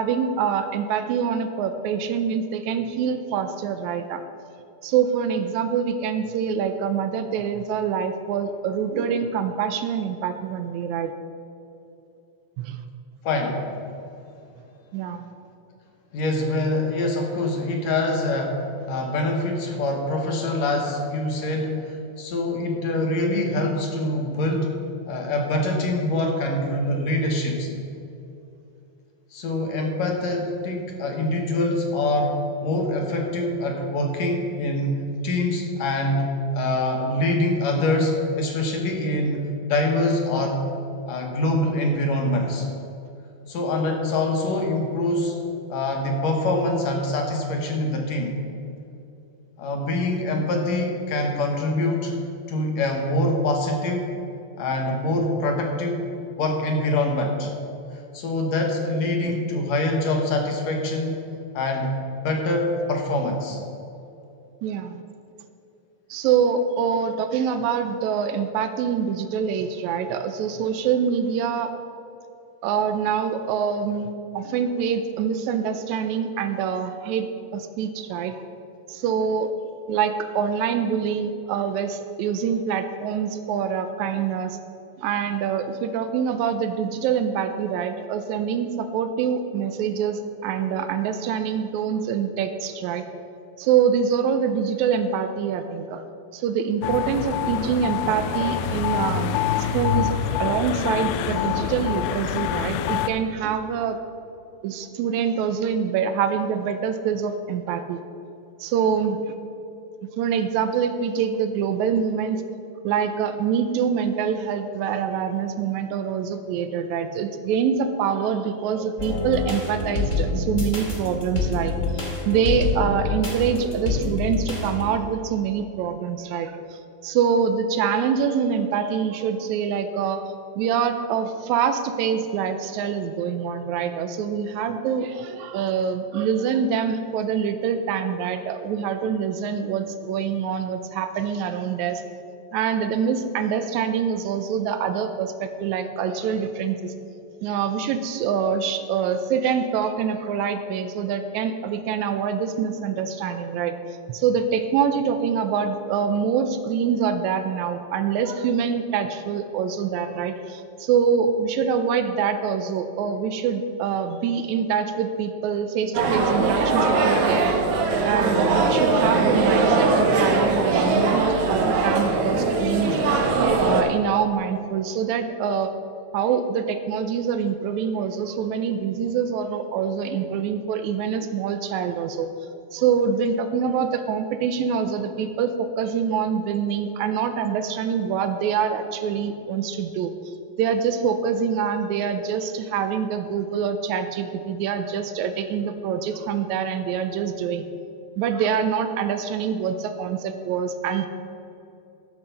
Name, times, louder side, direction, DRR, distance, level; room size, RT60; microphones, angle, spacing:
voice 1, 0.0-4.2 4.8-11.1 12.6-12.8 14.9-15.3 17.2-17.3 59.2-59.4 64.6-65.0 66.1-71.7 72.6-77.3 77.5-78.4 78.9-79.5 79.9-84.6 85.0-93.0 93.6-96.0 96.3-100.1 100.4-104.0 104.6-108.0 108.6-109.2 110.2-112.4 112.8-130.2 130.6-142.0 142.5-146.9 147.4-153.8 154.1-167.6 168.0-173.0 173.6-175.7 176.1-182.3 182.7-197.6 198.2-201.1, right 7 dB, 85° right, 9 dB, 1.7 m, -25 dB
voice 2, 13.2-13.7 16.1-18.6 18.9-24.7 25.1-27.7 29.3-40.6 41.1-42.7 43.5-45.3 45.7-48.3 49.6-52.2 52.5-54.1 54.6-56.1 56.4-57.5 58.1-61.2 61.5-62.0 62.2-63.6, left 1 dB, 65° left, 2 dB, 2.0 m, -24 dB
sound 1, 96.8-103.1, left 9 dB, 85° left, 2.2 m, -26 dB
sound 2, 119.0-124.9, left 3 dB, 30° left, 1.7 m, -27 dB
sound 3, 165.9-173.8, right 3 dB, 70° right, 2.1 m, -21 dB
13.0 x 5.7 x 6.7 m, 2.7 s
omnidirectional pair, 3.9 m